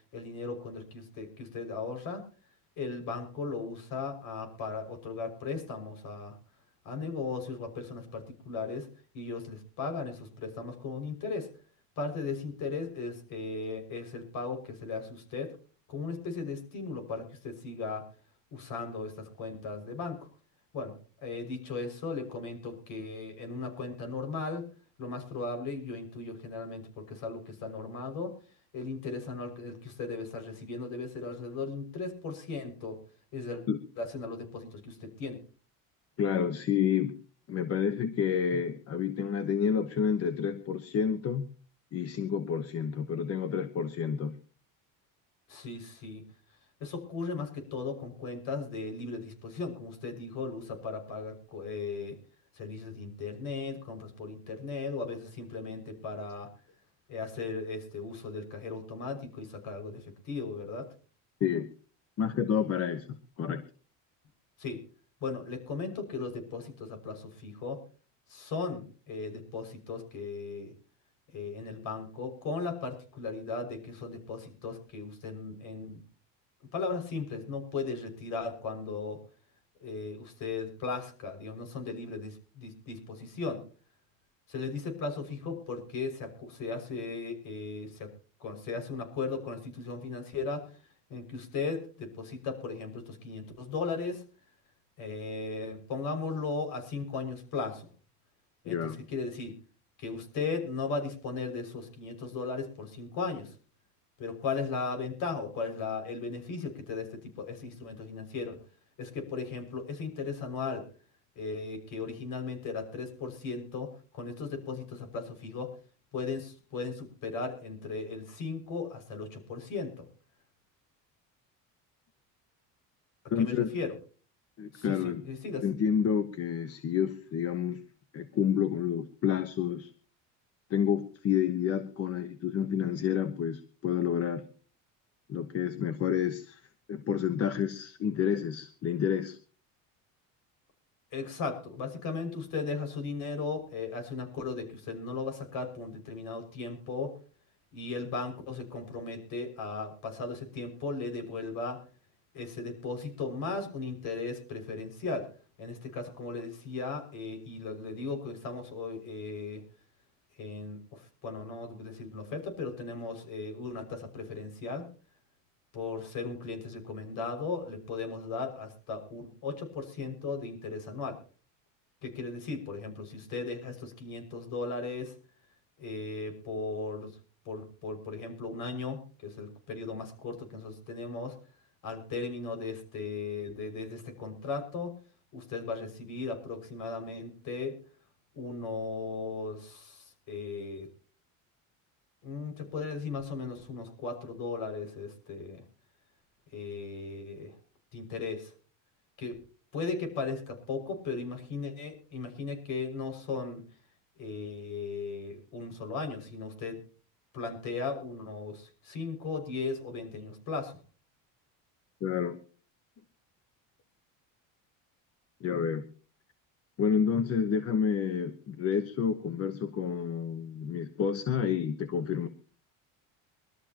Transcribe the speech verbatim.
el dinero con el que usted, que usted ahorra, el banco lo usa ah, para otorgar préstamos a, a negocios o a personas particulares y ellos les pagan esos préstamos con un interés. Parte de ese interés es, eh, es el pago que se le hace a usted como una especie de estímulo para que usted siga usando estas cuentas de banco. Bueno, eh, dicho eso, le comento que en una cuenta normal, lo más probable, yo intuyo generalmente porque es algo que está normado, el interés anual que el que usted debe estar recibiendo debe ser alrededor de un tres por ciento, es en relación a los depósitos que usted tiene. Claro, sí, me parece que había- tenía tenía la opción entre tres por ciento y cinco por ciento, pero tengo tres por ciento. Sí, sí. Eso ocurre más que todo con cuentas de libre disposición. Como usted dijo, lo usa para pagar co- eh, servicios de internet, compras por internet o a veces simplemente para eh, hacer este uso del cajero automático y sacar algo de efectivo, ¿verdad? Sí, más que todo para eso, correcto. Sí. Bueno, le comento que los depósitos a plazo fijo son eh, depósitos que eh, en el banco con la particularidad de que son depósitos que usted en, en palabras simples no puede retirar cuando eh, usted plazca, digamos, no son de libre dis- dis- disposición. Se le dice plazo fijo porque se, acu- se hace, eh, se, ac- con- se hace un acuerdo con la institución financiera en que usted deposita, por ejemplo, estos quinientos dólares, eh, pongámoslo a cinco años plazo. Entonces, Ya, ¿qué quiere decir? Que usted no va a disponer de esos quinientos dólares por cinco años. Pero ¿cuál es la ventaja o cuál es la- el beneficio que te da este tipo, este instrumento financiero? Es que, por ejemplo, ese interés anual eh, que originalmente era tres por ciento, con estos depósitos a plazo fijo pueden, pueden superar entre el cinco hasta el ocho por ciento. ¿A qué me entonces, refiero? eh, Sí, sí, claro, eh, sigas. entiendo que si yo, digamos, eh, cumplo con los plazos, tengo fidelidad con la institución financiera, pues puedo lograr lo que es mejores eh, porcentajes, intereses, de interés. Exacto. Básicamente usted deja su dinero, eh, hace un acuerdo de que usted no lo va a sacar por un determinado tiempo y el banco se compromete a, pasado ese tiempo, le devuelva ese depósito más un interés preferencial. En este caso, como le decía, eh, y lo- le digo que estamos hoy eh, en, of- bueno, no debo decir una oferta, pero tenemos eh, una tasa preferencial por ser un cliente recomendado, le podemos dar hasta un ocho por ciento de interés anual. ¿Qué quiere decir? Por ejemplo, si usted deja estos quinientos dólares eh, por, por, por, por ejemplo, un año, que es el periodo más corto que nosotros tenemos, al término de este, de, de- de este contrato, usted va a recibir aproximadamente unos, eh, mm, se podría decir más o menos unos cuatro dólares este, eh, de interés, que puede que parezca poco, pero imagine, imagine que no son eh, un solo año, sino usted plantea unos cinco diez o veinte años plazo. Claro, ya veo. Bueno, entonces déjame rezo, converso con mi esposa y te confirmo.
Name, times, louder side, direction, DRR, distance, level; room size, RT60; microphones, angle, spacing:
voice 1, 0.1-2.3 2.8-6.4 6.8-8.9 9.1-11.5 12.0-15.5 15.9-18.1 18.5-20.3 20.7-24.7 25.0-28.3 28.7-33.0 33.3-33.6 34.0-35.4 45.5-46.2 46.8-52.2 52.5-56.5 57.1-60.9 64.6-64.8 65.2-67.8 68.3-70.7 71.3-76.0 76.7-79.2 79.8-83.6 84.5-88.1 88.4-90.7 91.1-94.2 95.0-97.9 98.6-99.5 100.0-103.6 104.2-108.6 109.0-110.9 111.4-115.7 116.1-120.1 123.4-124.0 124.7-125.7 141.1-147.1 147.7-151.8 152.3-155.3 155.6-159.6 160.4-164.9 165.7-171.2 172.0-175.1 175.8-177.2 177.4-181.4 181.8-184.9 185.3-187.8 188.3-190.9 192.2-195.6 196.5-197.6 197.9-198.5 199.2-199.3 199.7-203.6 204.2-206.8 207.3-210.8, left 4 dB, 60° left, 6 dB, 6.3 m, -37 dB
voice 2, 36.2-37.1 37.5-41.4 41.9-44.3 61.4-61.7 62.2-63.6 98.7-99.0 123.3-123.7 124.6-125.2 125.6-127.8 128.1-129.9 130.7-134.5 135.3-136.6 136.9-139.4 212.0-212.4 215.4-215.9 216.8-222.3, left 8 dB, 40° left, 9 dB, 1.2 m, -29 dB
24.0 x 13.5 x 3.0 m, 0.39 s
cardioid pair, 135°, 36 cm